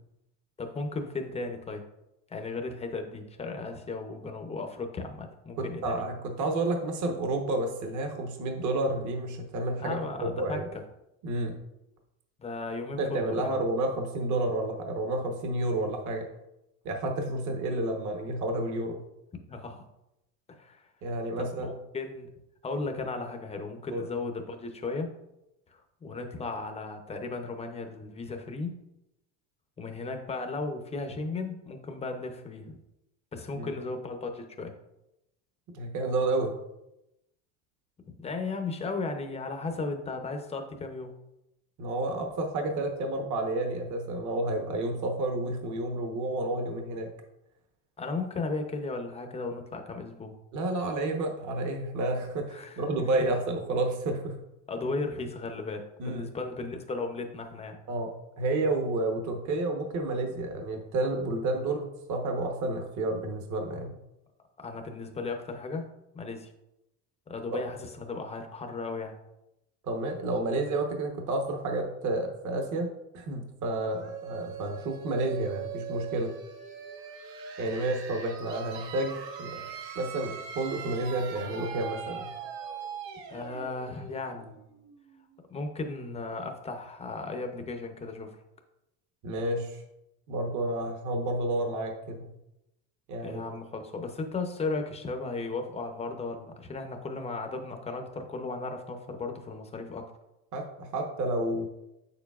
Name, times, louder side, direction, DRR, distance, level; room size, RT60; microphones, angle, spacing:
voice 1, 0.6-1.8 2.3-6.1 9.8-10.6 12.4-13.6 19.5-19.8 20.5-20.8 21.4-22.3 22.6-25.1 25.7-28.8 29.8-32.8 33.3-34.7 38.2-41.1 48.0-50.4 52.5-53.1 54.7-57.8 64.6-65.9 66.1-66.5 67.3-69.2 83.3-84.5 85.5-88.4 93.2-100.1, left 3 dB, 15° left, 5 dB, 0.6 m, -35 dB
voice 2, 5.6-10.6 11.2-11.5 13.0-16.2 16.8-19.0 21.0-21.7 23.9-24.1 33.5-33.8 35.7-36.6 41.8-47.1 50.5-54.4 56.0-56.2 57.9-58.1 58.4-64.0 69.8-72.9 73.1-76.3 77.6-79.6 79.9-82.3 89.2-89.8 90.3-92.3 93.1-93.6 100.5-101.7, right 2 dB, 40° right, 3 dB, 1.0 m, -30 dB
sound 1, 73.9-85.4, right 7 dB, 75° right, 1.3 m, -41 dB
8.0 x 6.9 x 2.3 m, 0.88 s
cardioid pair, 155°, 43 cm